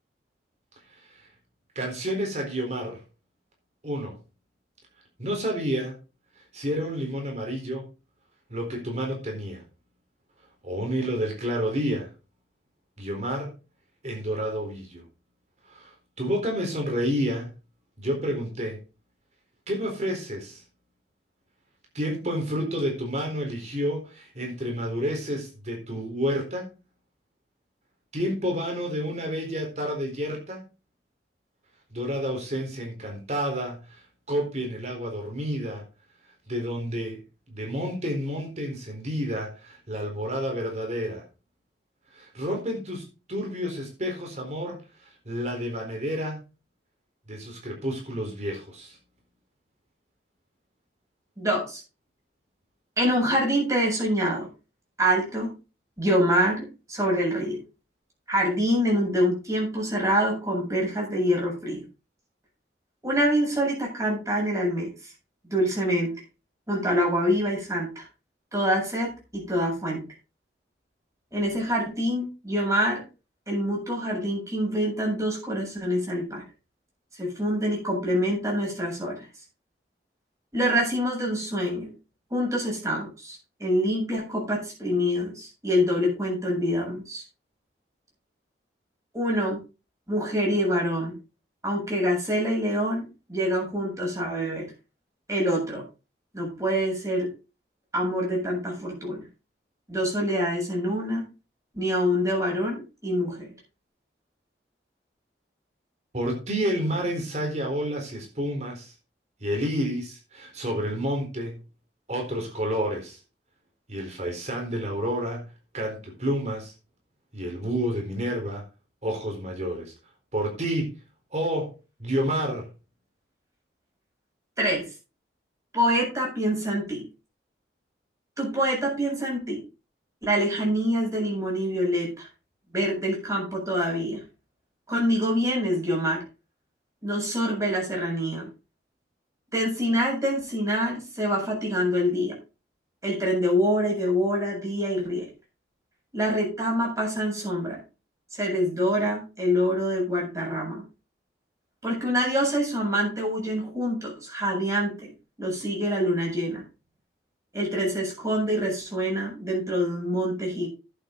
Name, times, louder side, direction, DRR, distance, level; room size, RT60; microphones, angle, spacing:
voice 1, 1.8-3.0 3.8-4.2 5.2-5.9 6.5-7.9 8.5-9.6 10.6-12.1 13.0-13.5 14.0-15.0 15.7-17.5 18.0-18.8 19.7-20.6 21.9-26.7 28.1-30.6 31.9-35.8 36.5-37.2 37.5-41.2 42.1-46.4 47.3-49.0 106.1-108.9 109.4-111.6 112.1-113.2 113.9-116.7 117.3-118.6 119.0-119.9 120.3-120.9 121.3-121.7 122.0-122.7, equal, 40° right, 1 dB, 4.2 m, -30 dB
voice 2, 51.4-51.8 53.0-54.5 55.0-55.5 56.0-57.6 58.3-61.8 63.0-64.9 65.5-66.1 66.7-68.1 68.5-70.1 71.3-73.0 73.5-76.4 77.2-79.3 80.5-81.9 82.3-87.2 89.1-89.6 90.1-91.2 91.6-94.7 95.3-95.8 96.3-97.3 97.9-99.2 99.9-101.3 101.7-103.5 124.6-124.9 125.7-127.1 128.4-129.6 130.2-132.3 132.7-134.2 134.9-136.2 137.0-138.5 139.5-142.4 143.0-145.3 146.1-147.8 148.3-150.8 151.8-155.1 155.4-156.6 157.5-160.7, equal, 20° right, -2 dB, 7.4 m, -26 dB
11.5 x 8.8 x 3.9 m, 0.30 s
head